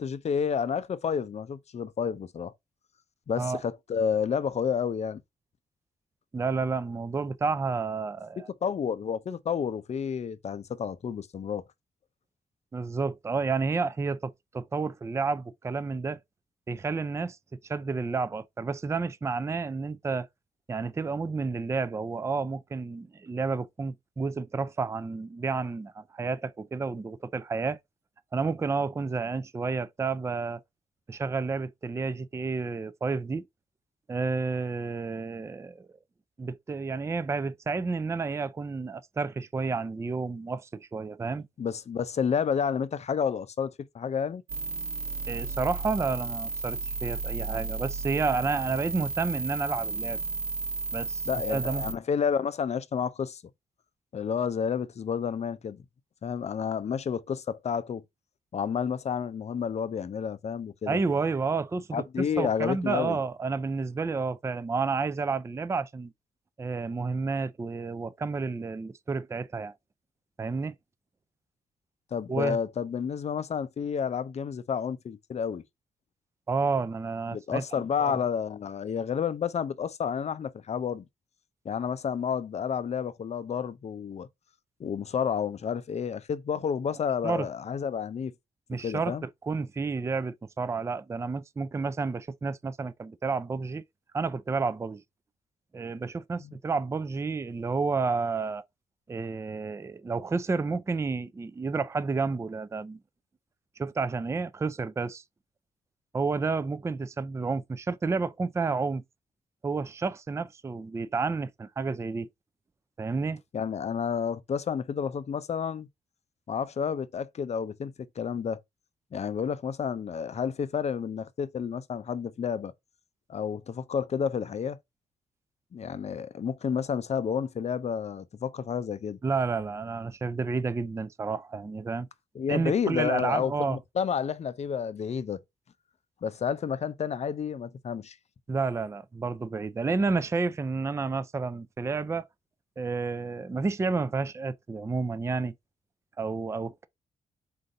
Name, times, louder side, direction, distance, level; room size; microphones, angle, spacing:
voice 1, 0.0-2.5 3.3-5.2 8.6-11.6 41.6-44.4 51.3-53.4 54.1-55.8 56.2-58.0 58.5-61.0 61.9-63.2 72.1-75.6 77.3-81.1 81.6-84.3 84.8-88.3 88.8-89.2 96.4-96.6 113.5-115.9 116.5-118.6 119.1-122.7 123.3-124.8 125.7-129.2 132.4-135.4 136.2-138.2, left 7 dB, 45° left, 0.5 m, -30 dB
voice 2, 6.3-8.5 12.7-16.2 16.7-17.4 17.7-20.3 20.7-27.8 28.3-30.6 31.1-33.5 34.1-35.9 36.4-41.5 45.3-50.2 50.9-51.8 60.9-62.0 62.4-66.1 66.6-69.7 70.4-70.7 72.3-72.6 76.5-77.6 78.0-78.2 87.2-87.5 88.7-93.8 94.1-95.0 95.7-98.6 99.1-103.0 103.8-105.2 106.1-109.0 109.6-112.3 113.0-113.4 129.2-132.1 132.5-133.8 138.5-142.2 142.8-145.5 146.2-146.9, right 4 dB, 20° right, 0.3 m, -30 dB
sound 1, 44.5-51.9, right 3 dB, 70° right, 0.9 m, -33 dB
3.8 x 2.6 x 3.7 m
supercardioid pair, 55°, 16 cm